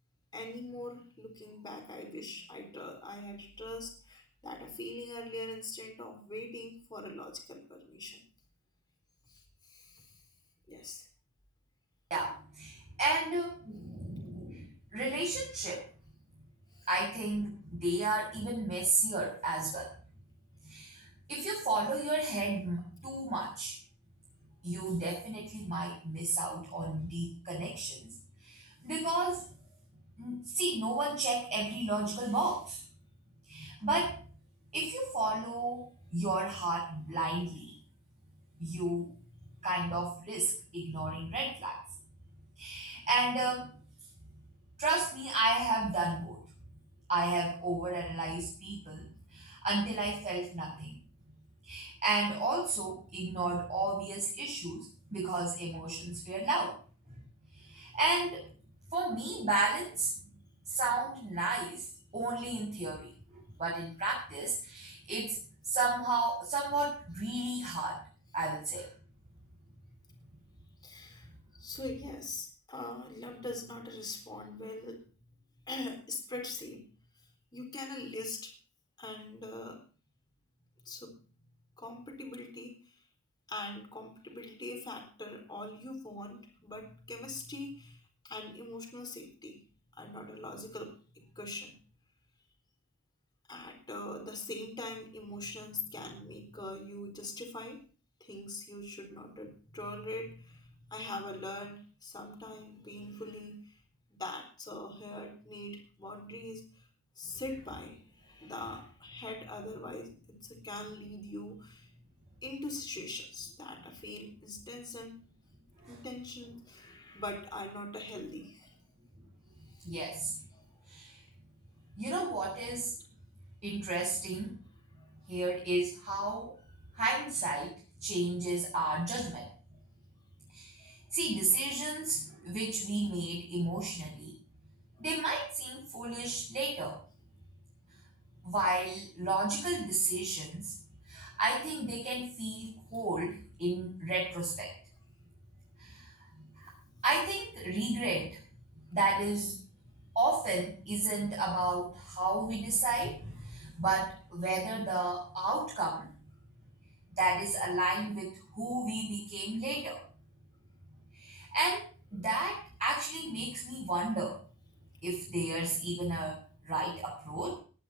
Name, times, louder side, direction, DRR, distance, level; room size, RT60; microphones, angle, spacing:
voice 1, 0.3-8.2 9.3-10.1 10.7-11.0 16.7-16.9 70.1-70.2 70.8-71.3 71.5-75.0 75.7-76.8 77.5-78.5 79.0-79.8 80.8-81.2 81.8-82.7 83.5-89.6 89.9-91.7 93.5-97.8 98.2-103.7 104.1-106.8 107.2-111.9 112.4-115.2 115.9-118.8 119.7-119.9 120.5-120.6 125.0-125.1 130.8-130.9 141.1-141.2 142.9-143.0 149.8-149.9 166.1-166.3, left 2 dB, 20° left, 2 dB, 4.1 m, -43 dB
voice 2, 12.1-15.9 16.9-19.9 20.6-23.7 24.6-28.1 28.4-29.4 30.2-32.8 33.5-34.2 34.7-35.8 36.1-37.7 38.6-39.1 39.6-41.8 42.6-43.7 44.8-46.4 47.1-51.0 51.6-54.9 55.1-56.7 57.5-58.5 58.9-60.1 60.7-61.8 62.1-63.1 63.6-65.4 65.6-68.0 68.3-68.9 115.8-115.9 119.8-120.3 120.9-121.2 121.9-122.9 123.6-124.5 125.3-126.6 126.9-127.7 128.0-129.5 130.5-134.3 135.0-137.0 138.4-140.7 141.1-144.7 145.8-146.7 147.0-148.4 148.9-149.5 150.1-156.1 157.1-160.0 161.1-161.9 162.1-164.4 165.0-166.4 166.6-167.6, right 2 dB, 30° right, -4 dB, 6.9 m, -33 dB
19.5 x 11.0 x 4.3 m, 0.38 s
head